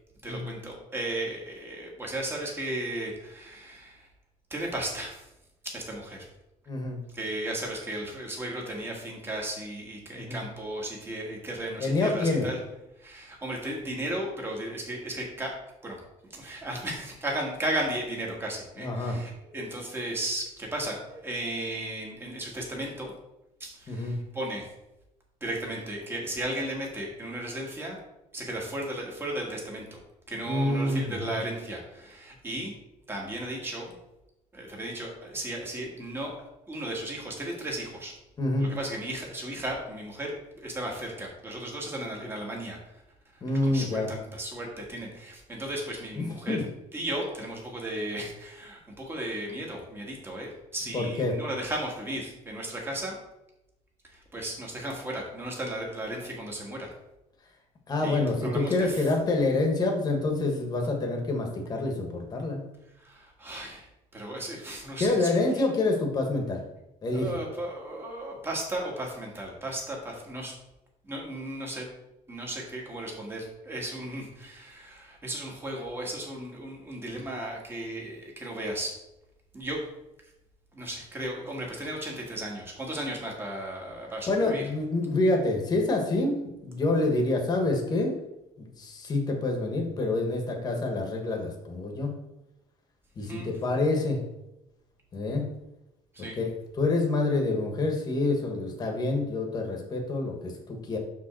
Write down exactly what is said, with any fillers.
Te lo cuento. Eh, pues ya sabes que tiene pasta esta mujer. Uh-huh. Que ya sabes que el, el suegro tenía fincas y, y, y campos y, y terrenos y tierras y tal. Hombre, te, dinero, pero es que, es que ca, bueno, cagan, cagan dinero casi. ¿eh? Entonces, ¿qué pasa? Eh, en, en su testamento uh-huh. pone directamente que si alguien le mete en una residencia, se queda fuera, de, fuera del testamento, que no, uh-huh. no recibe de la herencia. Y también ha dicho, eh, también ha dicho si, si no... uno de sus hijos, tiene tres hijos. Uh-huh. Lo que pasa es que mi hija, su hija, mi mujer, estaba cerca. Los otros dos están en, en Alemania. Mm, bueno. Tanta suerte tienen. Entonces, pues mi mujer y yo tenemos un poco de, un poco de miedo, miedito, ¿eh? Si no la dejamos vivir en nuestra casa, pues nos dejan fuera. No nos dan la, la herencia cuando se muera. Ah, y bueno, si tú quieres que... quedarte la herencia, pues entonces vas a tener que masticarla y soportarla. Pero ese, no ¿Quieres sé, la herencia sí. o quieres tu paz mental? Uh, pa, pasta o paz mental. Pasta, paz. No, no, no sé, no sé qué, cómo responder. Es un, eso es un juego, eso es un, un, un dilema que, que no veas. Yo, no sé, creo, hombre, pues tiene ochenta y tres años. ¿Cuántos años más va, va a sobrevivir? Bueno, fíjate, si es así, yo le diría, ¿sabes qué? Sí te puedes venir, pero en esta casa las reglas las pongo yo. Y si mm. te parece, ¿eh? Porque sí. tú eres madre de mujer, sí, eso está bien, yo te respeto, lo que tú quieras.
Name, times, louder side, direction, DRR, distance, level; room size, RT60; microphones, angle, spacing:
voice 1, 0.2-4.1 4.5-5.2 5.6-6.2 7.1-12.6 13.0-15.6 15.8-16.0 16.3-23.1 23.6-24.7 25.4-28.0 28.3-30.0 30.3-32.7 33.1-33.9 34.5-38.1 38.6-42.8 43.3-46.6 46.9-53.2 54.1-56.9 58.0-59.1 63.0-63.9 64.1-65.3 67.1-70.5 71.0-71.9 72.3-79.0 79.5-79.8 80.7-84.6 93.2-93.5 96.1-96.4, right 1 dB, 15° right, -1 dB, 1.8 m, -35 dB
voice 2, 6.7-7.0 10.1-10.4 11.8-12.5 18.8-19.2 23.9-24.2 30.5-31.3 38.4-38.7 43.4-44.1 46.1-46.6 50.9-51.3 57.9-62.6 65.0-66.6 67.0-67.3 84.3-86.4 86.6-88.2 88.6-92.1 93.2-94.2 95.1-95.5 96.2-96.5 96.8-101.0, left 2 dB, 30° left, 2 dB, 1.4 m, -27 dB
6.5 x 3.6 x 6.1 m, 0.91 s
cardioid pair, 150°, 14 cm